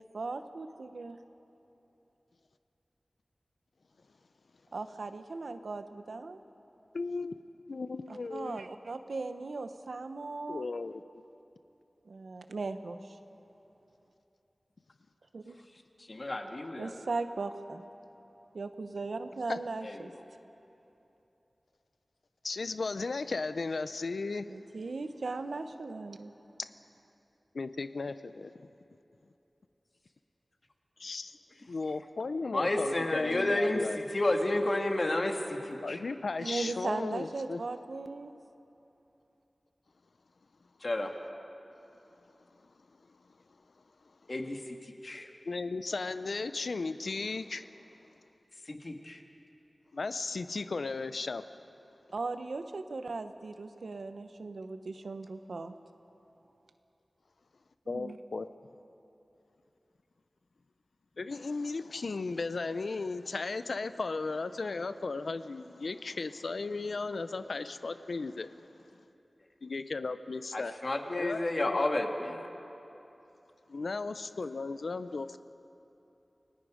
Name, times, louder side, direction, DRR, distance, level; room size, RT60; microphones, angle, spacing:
voice 1, 0.0-1.2 4.7-6.4 8.1-10.7 12.1-13.2 15.3-15.6 16.8-17.8 18.5-20.1 24.5-26.3 36.4-38.3 52.1-55.7 57.9-58.2, right 3 dB, 90° right, 9 dB, 0.9 m, -38 dB
voice 2, 6.9-7.3 7.7-8.6 10.5-11.0 19.5-19.6 22.4-24.5 27.5-28.5 31.0-31.3 31.7-34.0 35.8-37.6 45.5-47.7 49.9-51.4 57.9-58.5 61.2-68.5 69.6-70.7 71.1-71.9 73.7-75.4, left 3 dB, 85° left, 12 dB, 0.5 m, -35 dB
voice 3, 16.1-16.9 19.8-20.2 32.5-36.0 40.8-41.1 44.3-45.3 48.7-49.2 70.5-72.4, left 1 dB, 50° left, 3 dB, 1.8 m, -31 dB
29.0 x 18.0 x 5.0 m, 3.0 s
wide cardioid pair, 70°, 0 cm